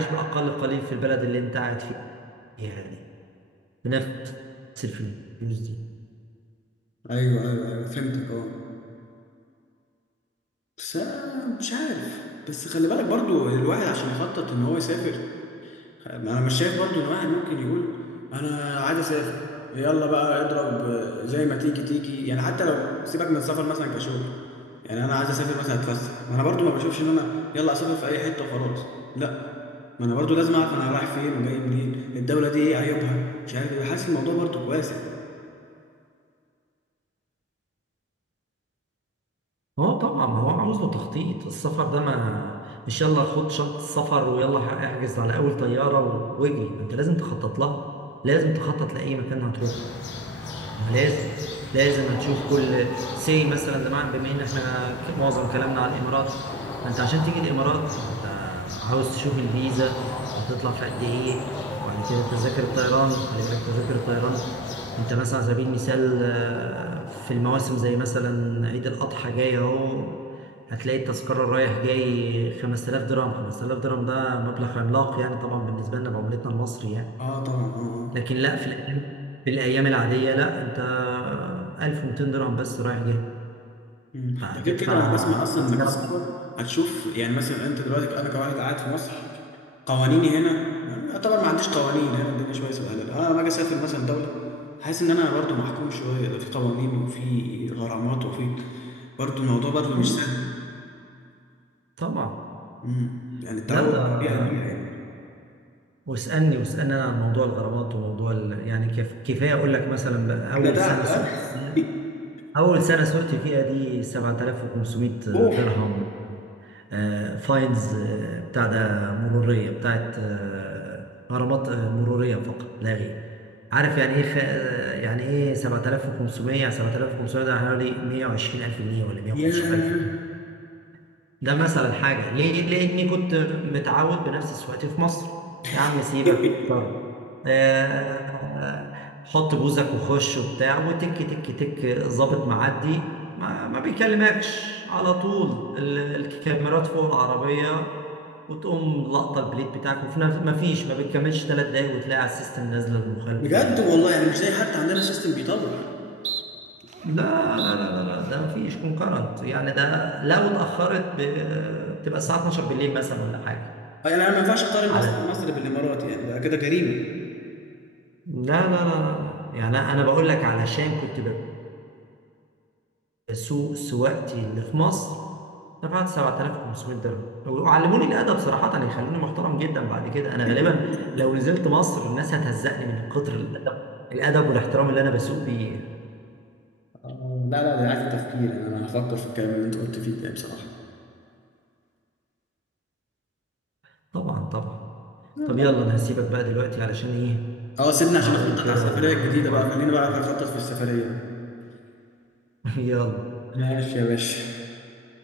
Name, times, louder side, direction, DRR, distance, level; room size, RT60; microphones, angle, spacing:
voice 1, 0.0-1.9 2.6-3.0 3.8-4.1 4.8-5.1 5.4-5.8 39.8-42.6 42.9-47.8 48.2-49.8 50.8-51.3 51.7-56.4 56.8-60.0 60.4-61.4 61.8-64.5 65.0-70.1 70.7-77.1 78.1-79.0 79.4-83.3 84.4-85.4 85.8-86.0 100.0-100.3 102.0-102.4 103.7-104.8 106.1-111.3 111.5-111.8 112.5-116.0 116.7-123.2 123.7-129.8 131.4-135.3 135.7-136.9 137.4-143.1 143.4-147.9 148.5-153.8 157.0-163.6 164.9-165.1 168.3-171.4 173.3-175.1 175.8-180.8 181.1-183.8 184.1-185.9 194.1-194.8 195.5-197.5 198.2-199.6 202.6-203.2 203.6-203.7, right 3 dB, 70° right, 8 dB, 0.7 m, -24 dB
voice 2, 7.1-8.6 10.8-15.2 16.0-17.9 18.3-19.4 19.7-24.3 24.8-28.8 29.1-29.4 30.0-35.0 77.2-78.2 84.1-85.8 86.1-86.2 86.6-89.2 89.9-94.3 94.8-100.4 102.8-104.9 110.5-111.4 111.8-111.9 115.3-115.7 129.3-130.1 135.6-135.9 136.2-136.5 153.4-155.8 164.0-167.0 180.5-180.7 187.0-190.6 195.4-195.7 197.8-201.2 203.5-204.6, left 2 dB, 40° left, 3 dB, 1.0 m, -24 dB
sound 1, 49.6-65.1, left 2 dB, 90° left, 0.8 m, -36 dB
sound 2, 49.9-51.4 51.8-53.9 54.5-56.2 56.5-58.5 58.9-60.5 60.9-62.9 63.7-65.2 65.6-67.7, left 2 dB, 15° left, 0.4 m, -37 dB
sound 3, 153.8-153.9 154.3-154.6 154.9-155.1 155.6-155.9 156.2-157.3 157.6-157.7 158.2-158.6, right 9 dB, 40° right, 0.4 m, -32 dB
16.5 x 10.5 x 3.5 m, 2.5 s
head